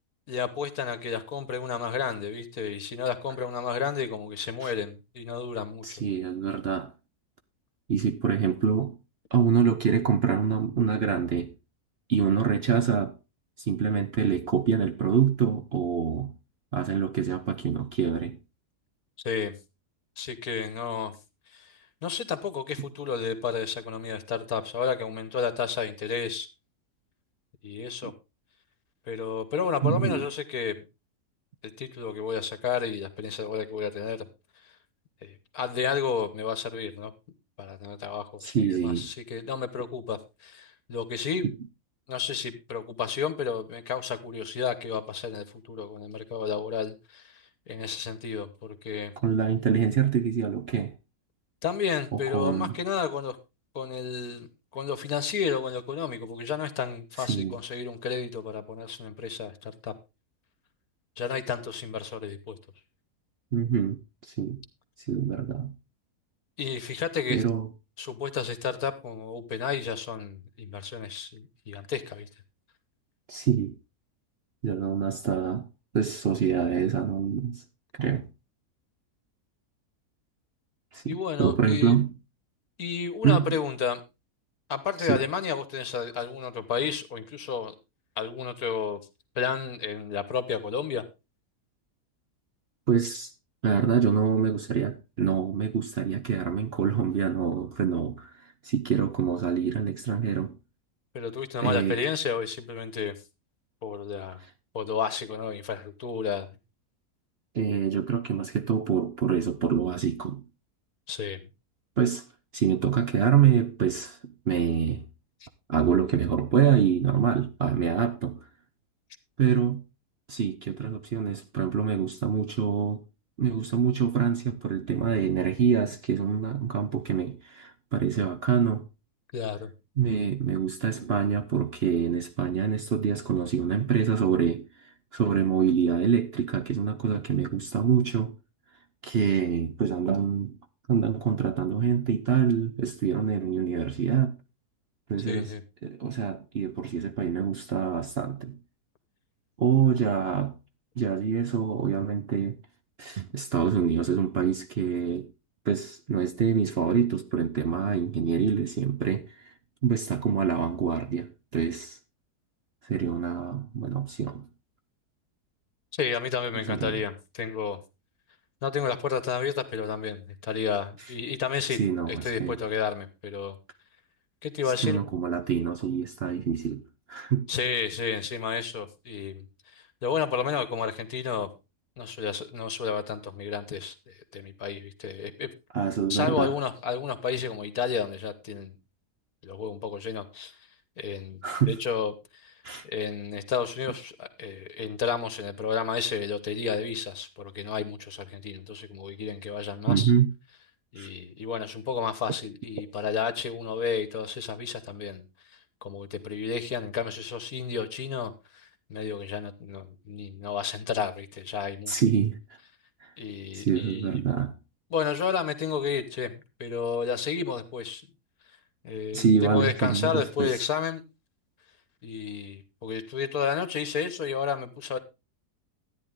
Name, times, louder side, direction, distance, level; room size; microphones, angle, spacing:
voice 1, 0.3-5.8 19.3-19.6 20.2-21.2 21.5-26.5 27.6-28.1 29.1-30.8 31.8-34.2 35.2-37.1 37.6-41.5 42.1-49.1 51.6-53.4 53.8-54.5 54.7-59.9 61.2-62.6 66.6-67.4 68.0-72.3 81.0-82.0 82.8-84.0 84.7-87.7 88.2-89.0 89.4-91.0 101.1-103.2 103.8-104.4 104.7-106.5 111.1-111.5 129.3-129.7 145.3-145.6 165.9-167.8 168.6-171.8 172.1-173.6 174.4-175.0 177.5-181.5 182.0-185.5 186.1-188.8 189.4-190.6 191.0-192.5 192.8-200.1 200.9-205.2 205.8-211.9 213.2-214.2 214.9-218.0 218.8-221.0 222.0-225.0, left 7 dB, 70° left, 1.6 m, -31 dB
voice 2, 5.8-6.9 7.9-9.0 9.3-11.5 12.1-13.1 13.6-16.3 16.7-18.4 28.0-28.1 29.8-30.3 38.4-39.1 41.4-41.5 49.2-50.9 52.1-52.8 57.2-57.6 63.5-64.6 65.1-65.7 67.3-67.7 73.3-73.7 74.6-75.7 75.9-77.6 77.9-78.3 80.9-82.1 83.2-83.6 85.0-85.2 92.9-93.3 93.6-98.3 98.6-100.5 101.6-102.0 107.5-110.4 112.0-112.2 112.5-115.0 115.7-118.4 119.4-119.8 120.3-123.0 123.4-128.8 130.0-134.7 135.1-138.3 139.0-140.6 140.9-144.4 145.1-145.5 145.8-148.6 149.6-150.6 151.0-152.6 153.0-155.3 155.7-159.4 159.8-162.0 162.8-164.5 166.6-167.0 171.8-172.6 174.8-177.5 185.7-186.5 191.4-191.8 192.6-192.9 199.9-200.3 201.0-201.1 211.9-212.4 213.0-213.1 213.5-214.6 219.1-220.6, right 8 dB, 50° right, 0.8 m, -26 dB
13.5 x 9.6 x 3.7 m
omnidirectional pair, 1.7 m